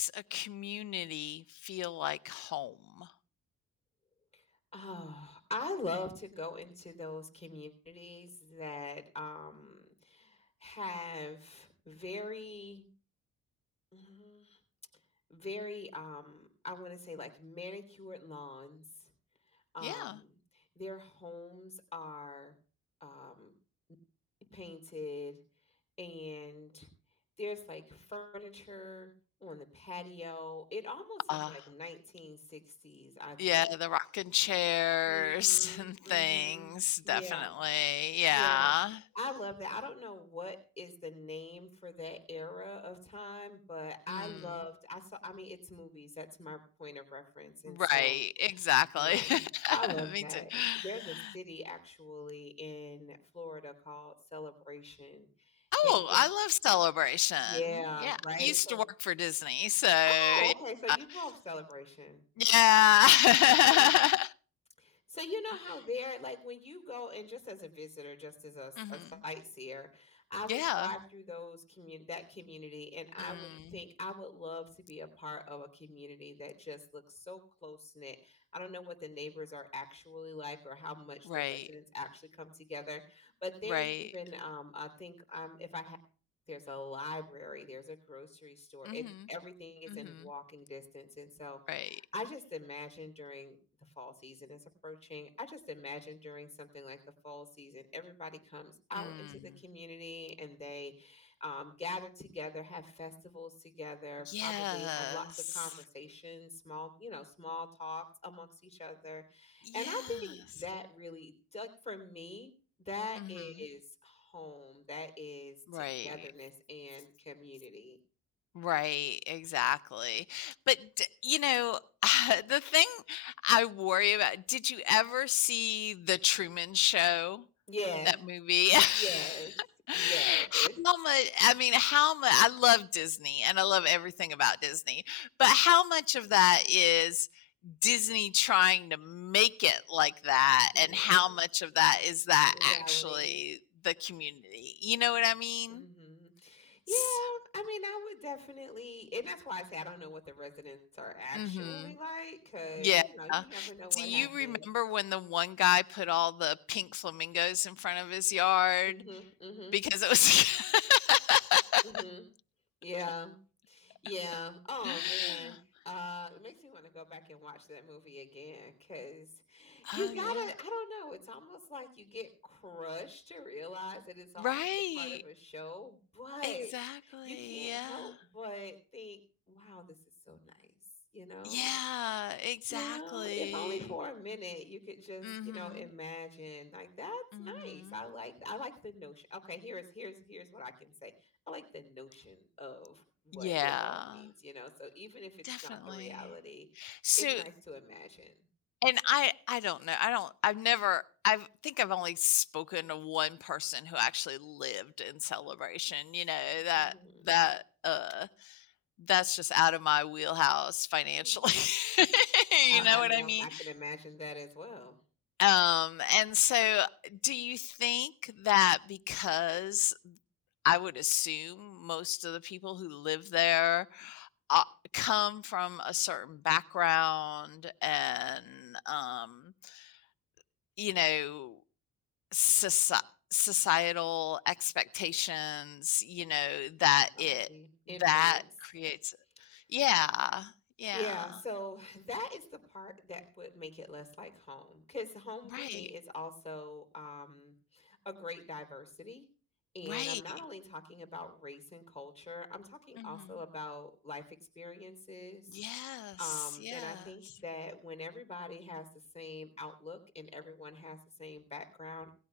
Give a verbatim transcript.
a community feel like home? Oh, I love to go into those communities that um, have very, mm, very, um, I want to say like manicured lawns. Yeah. Um, their homes are um, painted and there's like furniture on the patio. It almost looks like Ah, nineteen sixties, I yeah, think. the rocking chairs Mhm, and mhm. things, Yeah, definitely, yeah. yeah. I love that. I don't know what is the name for that era of time, but I Mm, loved I saw I mean, it's movies, that's my point of reference, and so, right, exactly. um, I love Me too. that. There's a city actually in Florida called Celebration, and Oh, I it love Celebration. Yeah, Yeah, I right? used to So work for Disney, so yeah. Oh, okay, so you know of Celebration. Yeah. So you know how there, like when you go and just as a visitor, just as a, s- a Mhm. sightseer, I would Yeah. drive through those commun that community, and I would Mm. think I would love to be a part of a community that just looks so close knit. I don't know what the neighbors are actually like or how much the Right, residents actually come together, but there's right. even um I think um if I have there's a library, there's a grocery store, and Mhm, everything is in mhm. walking distance, and so Right. I just imagine during the fall season is approaching. I just imagine during something like the fall season, everybody comes out into the Mm. community and they um, gather together, have festivals together, probably have lots of Yes. conversations, small, you know, small talks amongst each other. And I think Yes. that really, like for me, that Mhm. is home, that is Right. togetherness and community. Right, exactly. But, d you know, the thing I worry about, did you ever see The Truman Show? Yes, That movie? yes, How yes. much? I mean, how much? I love Disney, and I love everything about Disney, but how much of that is Disney trying to make it like that, and how Mhm. much of that is that Reality. actually the community? You know what I mean? Mhm. Yeah, S I mean, I would definitely and that's why I say I don't know what the residents are actually Mhm. like, because Yeah. you know, you never know Do what you happens. remember when the one guy put all the pink flamingos in front of his yard Mhm, mhm, because it was mhm. Yeah, yeah. Oh, man. Uh, it makes me wanna go back and watch that movie again, cause you Oh, yeah. gotta I don't know, it's almost like you get crushed to realize that it's all just a part Right. of a show, but you Exactly, can't yeah. help but think, "Wow, this is so nice," you know? Yeah, You know, if only exactly. for a minute you could just, you know, Mhm. imagine like that's nice. I Mhm. like I like the notion. Okay, here's here's here's what I can say. I like the notion of what it all Yeah, means, you know. So even if it's not the definitely. reality, it's So nice to imagine. and I I don't know. I don't I've never I think I've only spoken to one person who actually lived in Celebration, you know, that Mhm. that, uh that's just out of my wheelhouse financially. Mhm. You know I, I what I know. mean? I can imagine that as well. Um, and so do you think that because I would assume most of the people who live there uh, come from a certain background and, um, you know, soci- societal expectations, you know, that it Society that influence. creates, yeah, Yeah, yeah, so that is the part that would make it less like home. Because home for me right, is also um, a great diversity. And I'm not right. only talking about race and culture, I'm talking also Hmm. about life experiences. Yes, Um, and I think yes. that when everybody has the same outlook and everyone has the same background,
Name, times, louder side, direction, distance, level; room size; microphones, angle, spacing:
voice 1, 0.0-3.1 19.8-20.2 31.3-31.6 33.4-39.0 44.1-44.4 47.7-49.8 50.1-51.3 55.7-57.6 58.0-60.5 60.9-61.0 62.4-64.3 68.8-69.0 70.5-70.9 73.2-73.5 81.3-81.7 83.7-84.1 88.8-89.3 89.9-90.3 91.7-92.0 99.0-99.2 104.3-105.2 109.7-110.0 113.2-113.4 115.7-116.1 118.5-127.5 128.0-129.4 129.9-143.6 143.8-145.9 151.3-152.0 152.8-159.0 159.7-162.0 164.8-165.6 169.8-170.4 174.4-175.2 176.4-178.1 181.4-183.9 185.2-185.9 187.3-188.0 193.3-194.3 195.4-196.3 196.8-197.4 198.8-206.9 207.2-208.6 209.0-213.7 215.4-220.1 220.6-224.7 224.9-229.9 230.8-231.6 232.3-233.0 233.3-237.5 238.0-239.2 239.5-240.5 240.8-241.2 245.5-245.9 249.8-250.2 253.0-253.2 255.5-256.2 256.6-257.0, left 16 dB, 70° left, 0.6 m, -29 dB
voice 2, 4.7-12.9 13.9-14.6 15.3-19.1 19.7-22.5 23.0-23.5 24.5-25.4 26.0-26.9 27.4-29.1 29.4-33.7 35.1-36.7 37.0-37.5 38.3-38.8 39.2-48.2 48.4-48.5 49.0-49.4 49.7-56.2 57.4-58.8 60.0-62.2 63.7-63.9 64.8-86.0 86.5-93.6 94.0-97.0 97.2-112.5 112.9-118.0 127.7-128.1 128.9-129.5 129.9-130.8 140.7-141.1 142.5-143.3 145.7-154.7 158.9-159.8 161.8-162.2 162.8-163.4 163.7-165.6 165.9-174.5 174.9-176.7 177.0-179.2 179.5-179.9 180.3-180.7 181.1-181.8 182.7-198.3 206.8-207.1 211.2-211.4 212.7-215.0 237.5-238.4 239.4-239.5 240.9-249.3 249.7-255.5 255.8-258.9 259.1-262.1, left 3 dB, 20° left, 3.6 m, -43 dB
19.0 x 16.5 x 2.3 m
cardioid pair, 90°, 30 cm